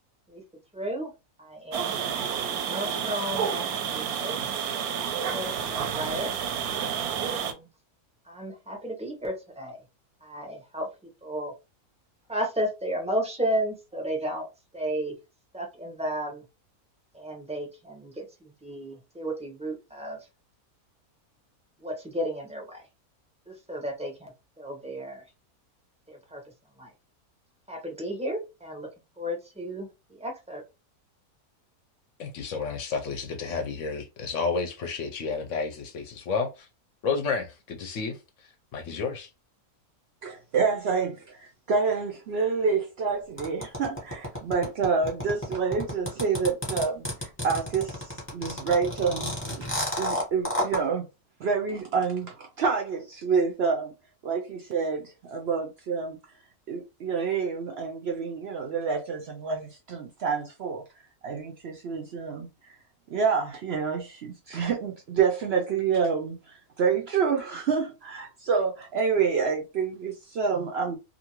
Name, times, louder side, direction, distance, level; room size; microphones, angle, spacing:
voice 1, 0.7-1.1 1.4-2.0 2.5-4.4 5.0-6.3 7.1-7.7 8.3-9.8 10.2-10.9 11.2-11.5 12.3-14.5 14.7-15.1 15.5-16.4 17.1-20.2 21.8-22.8 23.5-25.2 26.1-26.4 26.8-26.9 27.7-28.9 29.2-29.9 30.2-30.6, right 1 dB, 10° right, 0.4 m, -33 dB
sound 1, 1.7-7.5, right 8 dB, 85° right, 1.1 m, -30 dB
voice 2, 32.2-36.7 37.0-38.2 38.7-39.3, left 5 dB, 70° left, 0.8 m, -31 dB
voice 3, 40.2-49.7 50.0-51.1 51.4-53.9 54.2-56.2 56.7-60.8 61.2-62.7 63.1-71.0, right 5 dB, 70° right, 0.6 m, -28 dB
sound 2, 43.4-50.8, left 1 dB, 10° left, 0.8 m, -30 dB
2.6 x 2.5 x 2.9 m
omnidirectional pair, 1.6 m